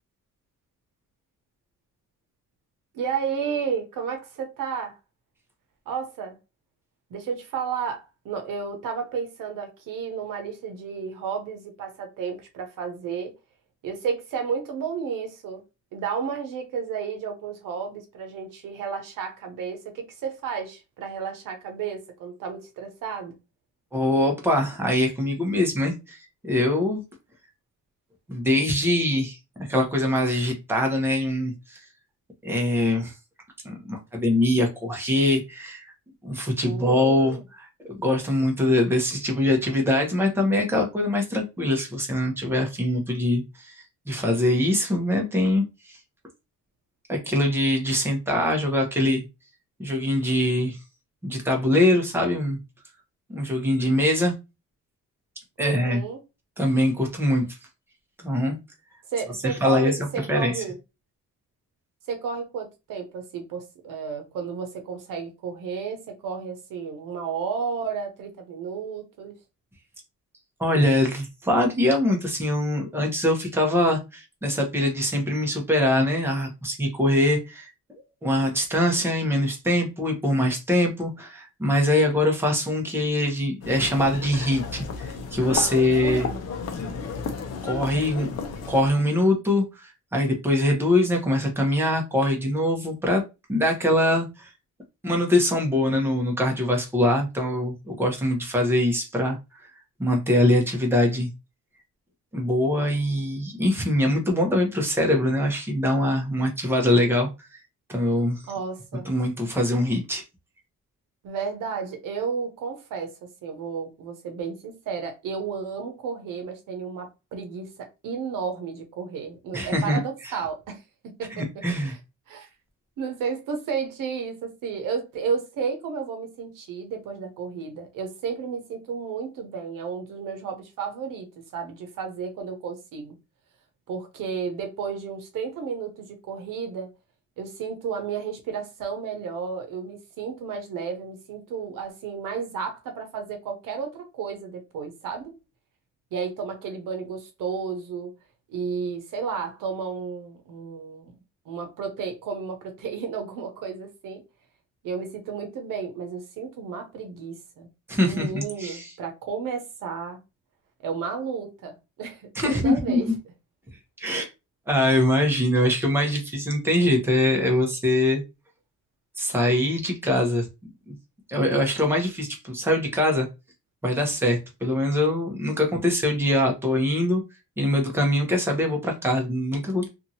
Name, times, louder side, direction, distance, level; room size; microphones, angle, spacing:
voice 1, 2.9-5.0 5.9-6.4 7.1-13.3 13.8-15.6 15.9-23.3 36.6-37.4 55.6-56.2 59.1-60.8 62.1-69.3 86.0-86.4 108.5-109.1 111.2-113.1 113.4-120.8 121.2-121.4 121.9-122.0 122.3-122.5 123.0-131.3 131.5-133.2 133.9-136.9 137.4-145.3 146.1-148.1 148.5-151.1 151.5-154.2 154.8-157.7 158.0-160.2 160.8-163.1, right 6 dB, 85° right, 0.9 m, -32 dB
voice 2, 23.9-27.0 28.3-31.8 32.4-33.1 33.6-35.9 36.2-37.7 38.0-46.0 47.1-49.2 49.8-50.8 51.2-52.6 53.3-54.3 55.6-56.0 56.6-57.4 58.2-58.6 59.4-60.0 60.3-60.6 70.6-77.7 78.2-86.3 87.6-88.3 88.7-93.2 93.5-94.5 95.0-99.6 100.0-101.3 102.3-107.6 107.9-108.4 109.1-110.2 119.5-120.0 121.3-121.9 157.9-158.9 162.4-163.0 164.0-164.3 164.7-168.2 169.2-170.5 170.9-171.0 171.3-173.3 173.8-177.2 177.6-179.9, left 1 dB, 5° right, 0.8 m, -23 dB
sound 1, 83.6-88.9, left 5 dB, 55° left, 0.6 m, -33 dB
2.6 x 2.5 x 2.8 m
cardioid pair, 110°, 31 cm